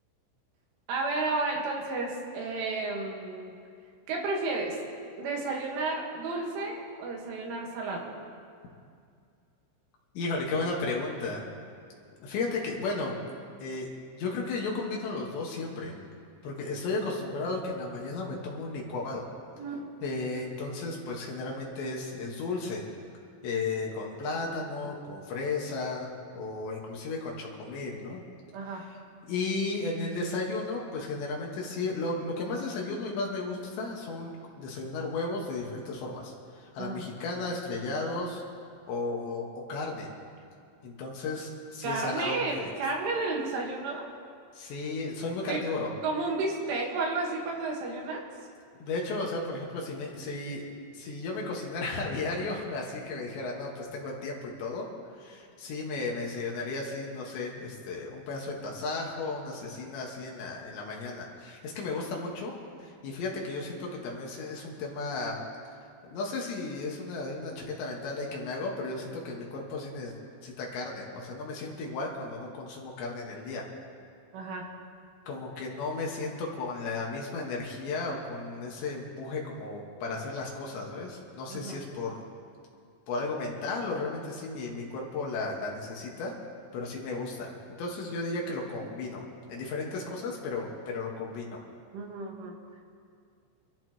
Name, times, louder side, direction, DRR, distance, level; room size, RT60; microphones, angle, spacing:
voice 1, 0.9-3.5 4.1-4.8 5.2-8.1 19.6-19.9 28.5-28.9 36.8-37.0 41.8-44.1 45.5-45.7 46.0-48.2 74.3-74.7 81.5-81.8 91.9-92.6, right 3 dB, 75° right, -1 dB, 4.0 m, -32 dB
voice 2, 10.2-11.4 12.2-13.2 13.6-13.9 14.2-16.0 16.4-19.3 20.0-22.9 23.4-28.2 28.7-28.9 29.2-38.4 38.9-40.1 40.8-42.7 44.5-45.9 48.8-62.5 62.8-65.4 66.0-70.1 70.4-73.7 75.3-82.2 83.1-86.3 86.7-87.5 87.8-91.6, left 3 dB, 70° left, -2 dB, 3.6 m, -34 dB
26.0 x 13.5 x 3.1 m, 2.3 s
omnidirectional pair, 5.9 m